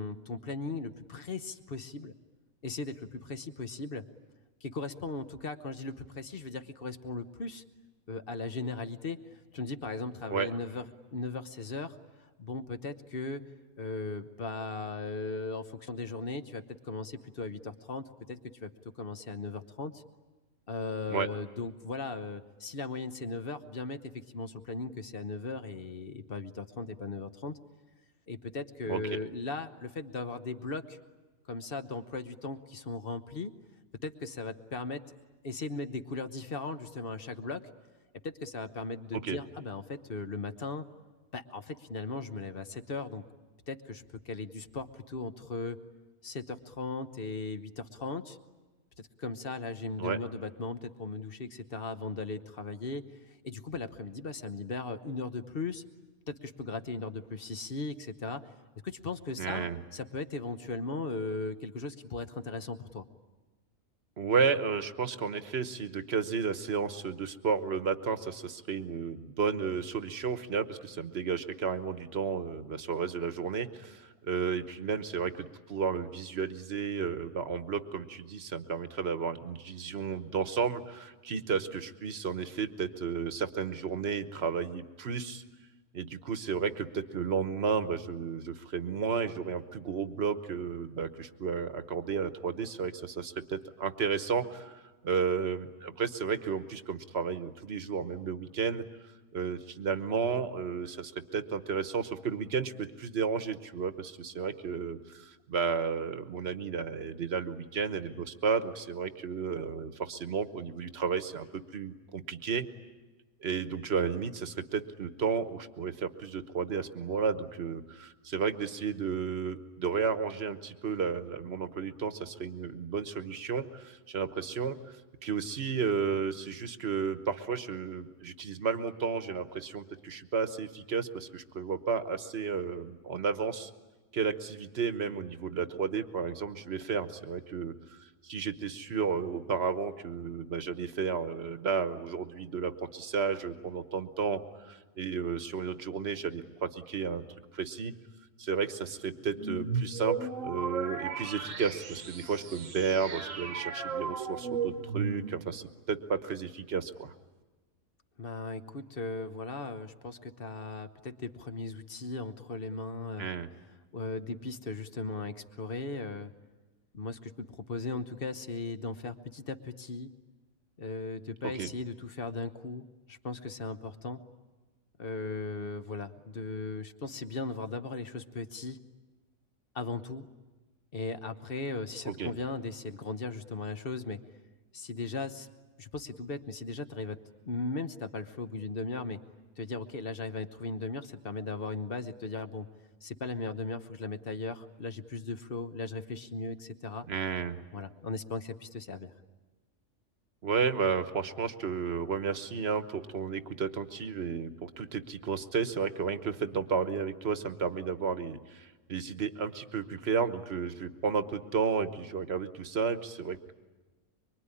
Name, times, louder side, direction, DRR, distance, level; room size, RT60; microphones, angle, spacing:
voice 1, 0.0-2.1 2.6-4.0 4.6-7.6 8.1-9.2 9.5-10.8 11.1-12.0 12.4-13.4 13.8-18.7 19.0-20.0 20.7-27.5 28.3-31.0 31.5-33.5 34.0-35.0 35.4-37.6 38.2-40.8 41.3-43.2 43.7-45.8 46.2-48.4 49.0-53.0 53.3-55.8 56.3-58.4 58.8-63.1 158.2-163.3 163.9-166.3 166.9-170.1 170.8-174.2 175.0-178.8 179.7-180.3 180.9-184.2 184.7-185.5 185.8-187.2 187.4-189.2 189.6-192.7 193.0-197.1 197.7-199.1, left 3 dB, 45° left, 9 dB, 1.2 m, -37 dB
voice 2, 28.9-29.2 39.2-39.4 50.0-50.2 59.4-59.8 64.2-85.4 85.9-98.8 99.3-112.6 113.4-125.0 125.2-133.7 134.1-147.2 147.5-147.9 148.4-157.1 163.2-163.5 171.4-171.7 182.0-182.3 197.1-197.6 200.4-213.5, right 6 dB, 50° right, 11 dB, 1.3 m, -32 dB
sound 1, 149.4-155.7, right 5 dB, 70° right, 1.4 m, -35 dB
24.5 x 24.0 x 9.8 m, 1.2 s
omnidirectional pair, 1.5 m